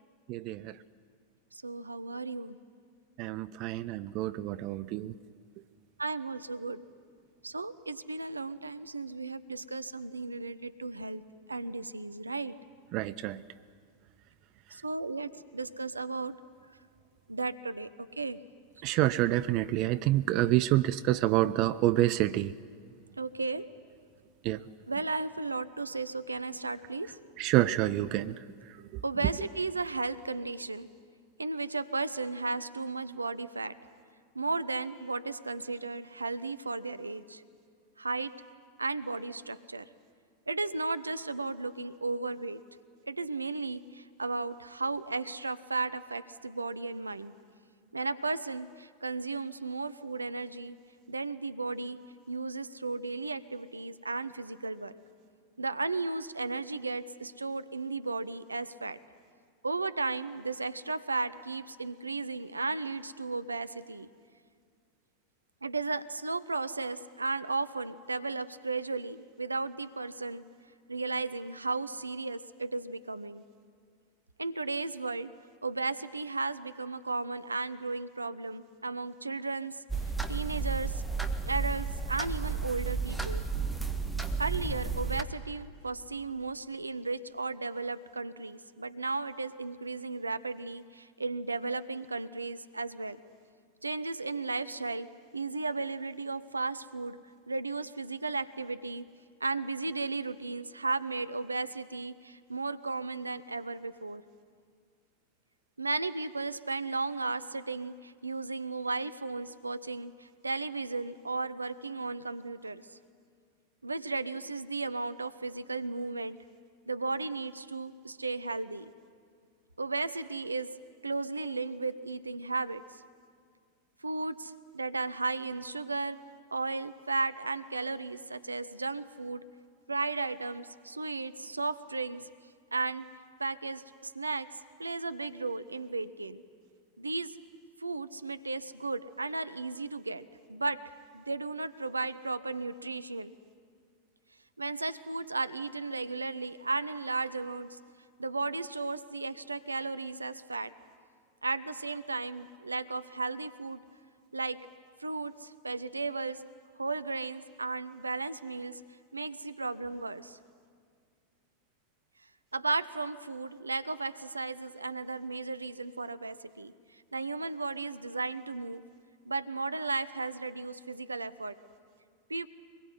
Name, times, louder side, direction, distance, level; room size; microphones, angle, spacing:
voice 1, 0.3-0.8 3.2-5.2 12.9-13.4 18.8-22.6 24.4-24.6 27.4-28.4 28.9-29.0, right 15 dB, 40° right, 0.6 m, -27 dB
voice 2, 1.5-2.6 6.0-6.8 7.4-11.2 11.5-12.5 14.7-16.3 17.3-18.4 23.2-23.7 24.9-27.2 29.0-30.9 31.4-33.8 34.3-37.4 38.0-38.3 38.8-39.9 40.5-42.6 43.0-47.3 47.9-50.8 51.1-52.0 52.3-54.9 55.6-59.0 59.6-64.1 65.6-70.5 70.9-73.4 74.4-75.3 75.6-79.8 80.3-81.0 81.4-83.4 84.4-93.2 93.8-97.2 97.5-99.1 99.4-104.2 105.8-113.0 113.8-116.4 116.9-118.9 119.8-120.7 121.0-122.8 124.0-126.2 126.5-129.4 129.9-132.3 132.7-133.0 133.4-136.4 137.0-137.4 137.8-140.8 141.1-143.4 144.6-147.8 148.2-150.7 151.4-153.8 154.3-154.6 155.0-156.4 156.8-158.8 159.1-160.4 162.5-168.8 169.2-171.6 172.3-172.5, right 3 dB, 80° right, 0.7 m, -35 dB
sound 1, 79.9-85.2, right 5 dB, ahead, 1.6 m, -32 dB
24.5 x 21.5 x 9.6 m
figure-of-eight pair, 90°, 0 cm